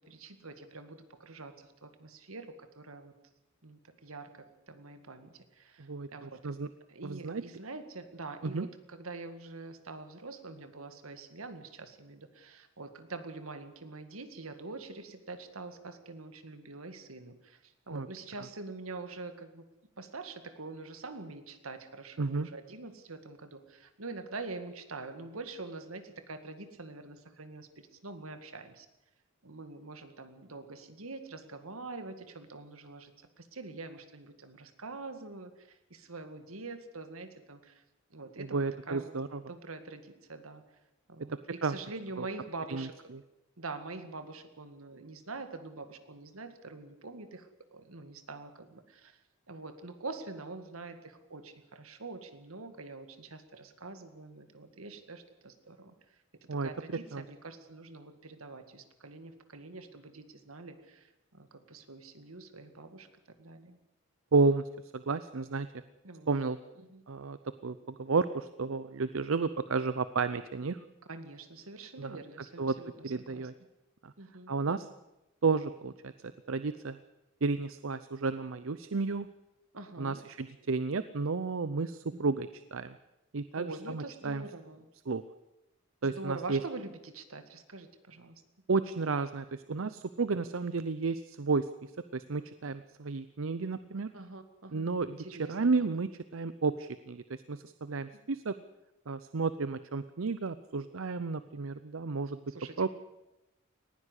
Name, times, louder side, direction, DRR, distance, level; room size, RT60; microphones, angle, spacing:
voice 1, 0.0-3.1 3.6-6.5 6.9-19.6 20.0-28.9 29.4-33.1 33.4-37.8 38.1-39.1 39.5-40.6 41.1-43.1 43.6-55.9 56.5-63.1 63.4-63.8 66.0-66.3 66.8-67.0 71.1-73.5 74.2-74.9 79.7-80.3 82.1-82.2 83.6-84.9 86.0-88.4 94.1-94.9 95.2-95.7 102.5-102.9, right 3 dB, 85° right, 9 dB, 2.0 m, -45 dB
voice 2, 5.8-6.7 7.0-7.4 8.4-8.7 17.9-18.1 22.2-22.5 38.4-39.4 41.3-41.7 42.2-42.3 42.7-42.9 56.5-56.7 57.1-57.2 64.3-65.8 66.3-66.6 67.1-67.4 67.6-70.8 72.0-72.2 72.6-72.8 73.0-73.5 74.0-74.1 74.5-74.9 75.4-76.1 76.5-77.0 77.4-79.3 80.0-82.9 83.3-84.4 85.1-85.2 86.0-86.6 88.7-91.7 92.1-94.1 94.7-98.5 99.1-102.4 102.8-102.9, right 4 dB, 70° right, 13 dB, 0.6 m, -32 dB
20.0 x 16.0 x 8.2 m, 0.93 s
head